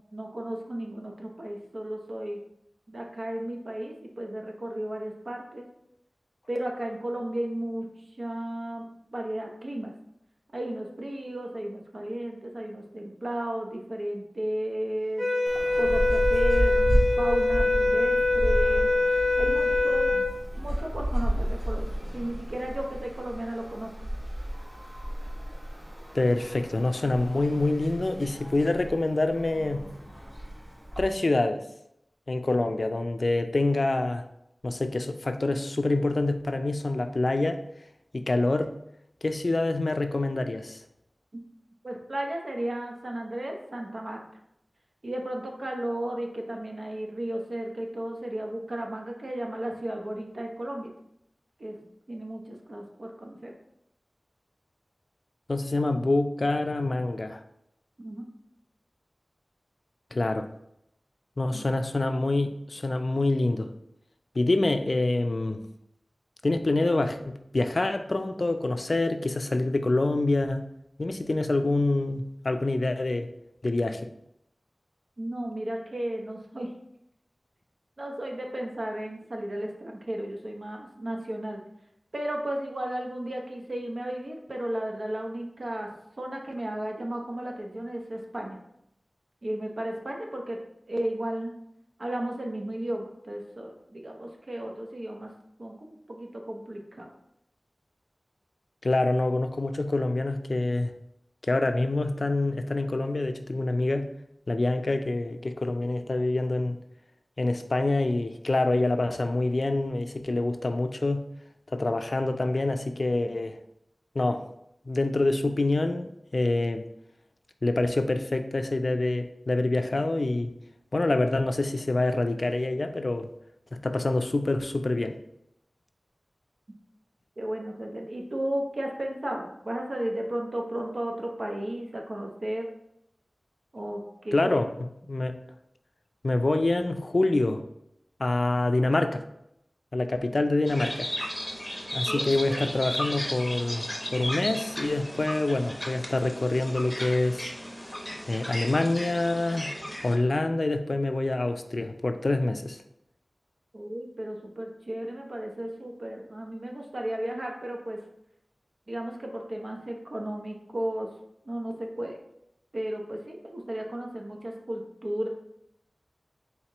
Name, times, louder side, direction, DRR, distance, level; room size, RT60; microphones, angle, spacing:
voice 1, 0.1-2.4 2.9-5.6 6.5-7.9 8.2-9.9 10.5-15.2 15.7-18.9 19.4-20.2 20.6-23.9 41.3-41.4 41.8-44.2 45.0-50.9 51.6-51.8 52.1-53.5 58.0-58.2 61.5-61.6 75.2-76.7 78.0-81.6 82.1-85.9 86.2-88.6 89.4-90.6 90.9-91.6 92.0-95.3 95.6-97.1 127.4-132.7 133.7-134.6 142.1-142.6 153.7-158.0 158.9-161.1 161.5-162.2 162.7-165.3, right 1 dB, 70° right, 1 dB, 0.8 m, -34 dB
sound 1, 15.2-20.3, left 2 dB, 10° right, 1.8 m, -24 dB
sound 2, 15.5-31.0, equal, 30° right, 1.4 m, -32 dB
voice 2, 26.1-29.8 31.0-31.6 32.3-34.2 34.6-37.6 38.1-38.7 39.2-40.8 55.5-57.4 60.1-60.5 61.4-63.7 64.4-65.6 66.4-70.6 71.0-73.3 73.6-74.1 98.8-100.9 101.5-104.1 104.5-106.8 107.4-111.2 111.7-113.6 114.2-114.5 114.9-116.9 117.6-120.5 120.9-123.3 123.8-125.1 134.3-134.7 135.1-135.4 136.2-137.6 138.2-139.2 139.9-141.1 141.9-143.9 144.1-147.5 148.3-149.7 150.0-152.8, left 2 dB, 60° left, 8 dB, 0.4 m, -26 dB
sound 3, 140.7-150.2, equal, 10° left, 0.8 m, -35 dB
4.3 x 4.0 x 3.0 m, 0.79 s
wide cardioid pair, 55°, 0 cm